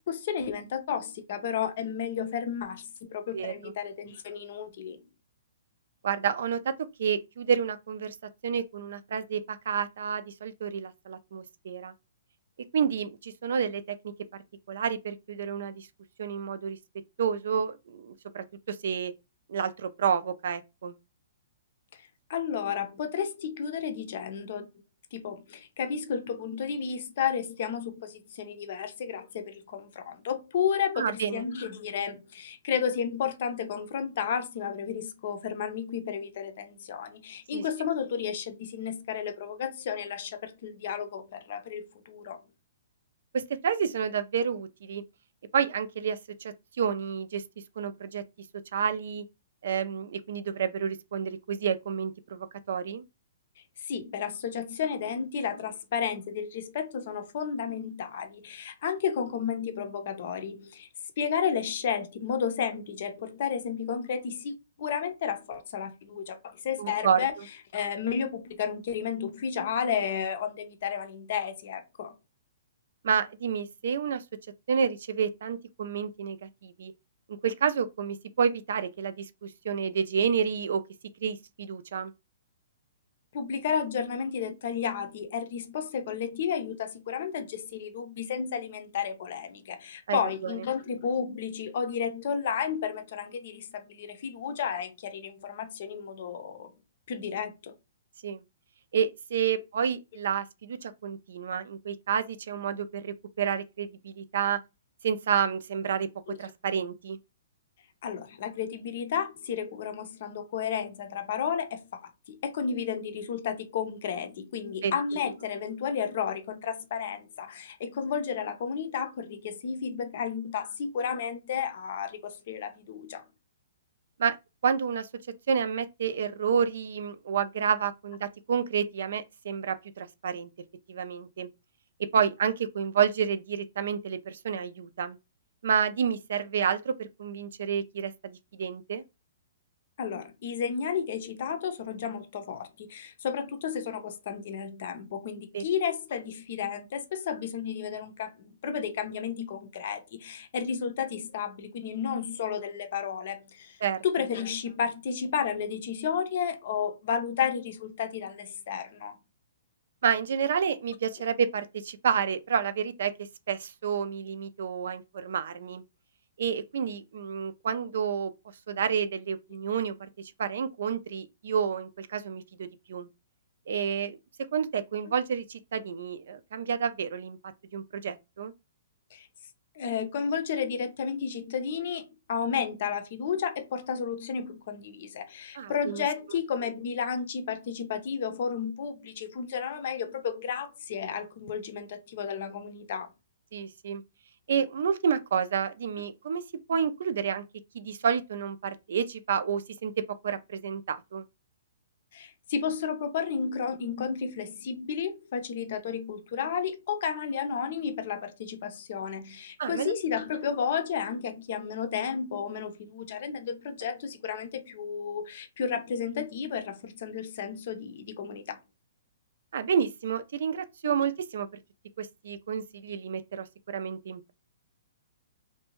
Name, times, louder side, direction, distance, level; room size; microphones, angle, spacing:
voice 1, 0.1-5.0 22.3-24.7 25.1-42.4 53.8-60.9 61.2-67.3 67.7-72.1 83.3-96.7 97.1-97.7 106.3-106.4 108.0-123.2 140.0-153.8 154.0-159.2 175.0-175.1 179.1-179.3 179.8-193.1 202.1-218.6 220.8-221.1, left 7 dB, 55° left, 0.5 m, -32 dB
voice 2, 3.3-3.7 6.0-8.2 8.4-11.9 12.7-14.0 14.7-15.9 16.2-16.8 17.2-19.1 19.5-20.9 31.0-31.4 37.5-37.6 43.3-45.0 45.5-47.4 47.8-48.2 48.7-49.2 49.6-53.0 66.8-67.3 73.0-74.2 74.7-76.9 77.4-80.8 81.2-82.1 90.1-90.6 98.2-98.4 98.9-104.6 105.0-106.1 106.4-107.2 114.8-114.9 124.2-124.4 124.6-125.1 125.5-130.5 130.9-131.5 132.1-135.2 135.6-139.0 145.5-145.6 153.8-154.0 160.0-163.1 163.5-165.8 166.4-168.3 168.7-173.1 173.7-174.2 174.5-178.5 185.6-186.0 193.5-194.0 194.5-196.4 196.7-197.4 197.7-199.9 200.2-201.2 209.6-209.9 213.8-213.9 219.5-221.5 222.0-224.3, right 7 dB, 70° right, 0.4 m, -29 dB
2.6 x 2.2 x 2.9 m
hypercardioid pair, 145°, 0 cm